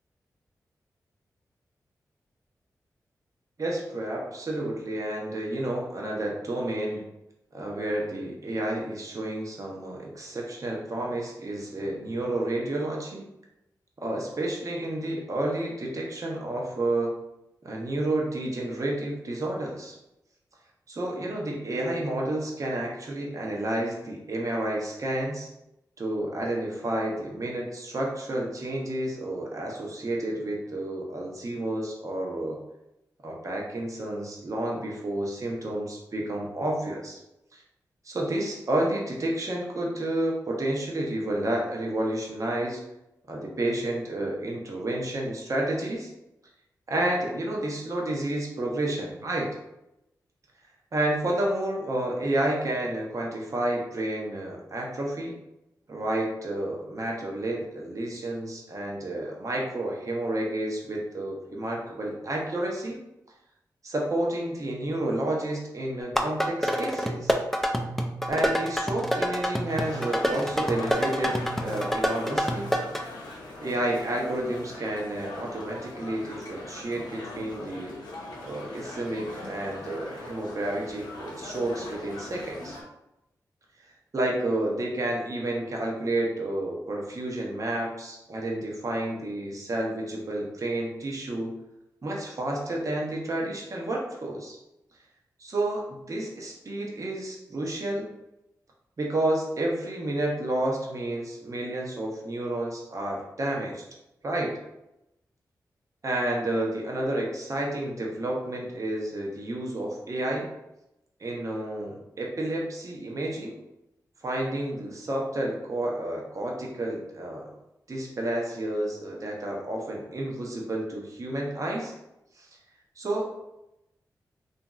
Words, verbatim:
Yes, bro, absolutely. And uh, you know, another domain uh, where the A I is showing some uh, exceptional promise is uh, neuroradiology, uh, especially in the early detection of uh, uh, neurodegenerative disorders. So, you know, the A I models can actually analyze the M R I scans to identify the minute structural changes or associated with uh, Alzheimer's or, uh, or Parkinson's long before symptoms become obvious. So, this early detection could uh, potentially revolu- revolutionize uh, the patient uh, intervention strategies and, you know, the slow disease progression, right? And furthermore, uh, A I can uh, quantify brain uh, atrophy, right uh, matter le- lesions, and uh, microhemorrhages with uh, remarkable accuracy, supporting the neurologist in uh, complex cases. And the stroke imaging has uh, also benefited uh, enormously. A I algorithms can uh, automatically differentiate between the uh, ischemic and uh, hemorrhagic strokes within seconds. Like uh, they can even calculate uh, perfusion maps, identifying the salvageable brain tissue much faster than the traditional workflows. So, this speed is crucial because every minute lost means millions of neurons are damaged, right? And uh, the another exciting development is uh, the use of A I in uh, epilepsy imaging, finding the subtle co- uh, cortical uh, dysplasias uh, that are often invisible to human eyes. So,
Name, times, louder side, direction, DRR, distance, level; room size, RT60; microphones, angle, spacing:
voice 1, 3.6-7.0 7.5-13.2 14.0-17.1 17.6-20.0 20.9-25.5 26.0-32.6 33.2-37.2 37.5-37.6 38.0-42.8 43.3-46.1 46.9-49.5 50.9-55.4 55.9-63.0 63.8-67.3 68.3-72.7 73.6-77.9 78.4-82.8 84.1-91.5 92.0-94.6 95.4-98.1 99.0-103.8 104.2-104.6 106.0-110.5 111.2-113.6 114.2-117.5 117.9-121.9 122.4-122.5 123.0-123.3, right 1 dB, 50° right, -1 dB, 0.8 m, -30 dB
sound 1, 66.0-73.0, equal, 5° left, 0.4 m, -27 dB
sound 2, 69.7-82.8, left 2 dB, 90° left, 0.6 m, -41 dB
2.9 x 2.5 x 2.3 m, 0.88 s
cardioid pair, 50°, 7 cm